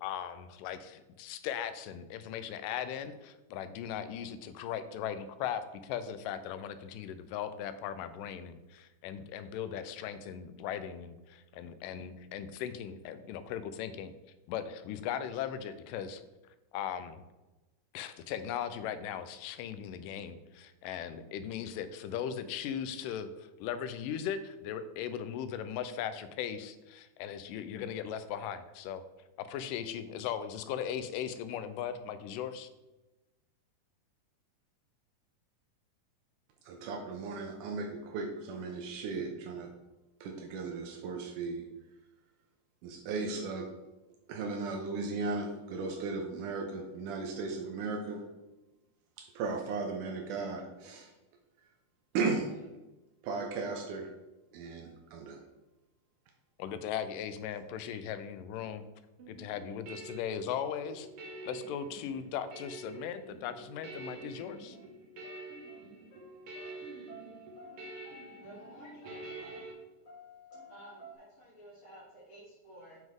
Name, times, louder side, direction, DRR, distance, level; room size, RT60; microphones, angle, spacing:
voice 1, 0.0-14.1 14.5-16.2 16.7-17.2 17.9-29.0 29.4-32.7 56.6-58.9 59.3-61.1 61.5-64.8, left 9 dB, 90° left, 11 dB, 2.2 m, -38 dB
voice 2, 36.6-39.7 40.2-41.6 42.8-43.7 44.3-48.2 49.2-51.1 52.1-52.5 53.2-54.1 54.5-55.4, right 4 dB, 80° right, 2 dB, 2.2 m, -36 dB
sound 1, 59.2-69.7, right 2 dB, 55° right, 1.9 m, -47 dB
sound 2, 64.7-64.9 65.2-69.8 70.0-71.1, left 1 dB, 45° left, 3.5 m, -54 dB
voice 3, 68.4-69.6 70.7-73.0, right 1 dB, 20° left, -9 dB, 2.5 m, -53 dB
7.4 x 6.1 x 3.5 m, 1.1 s
omnidirectional pair, 3.7 m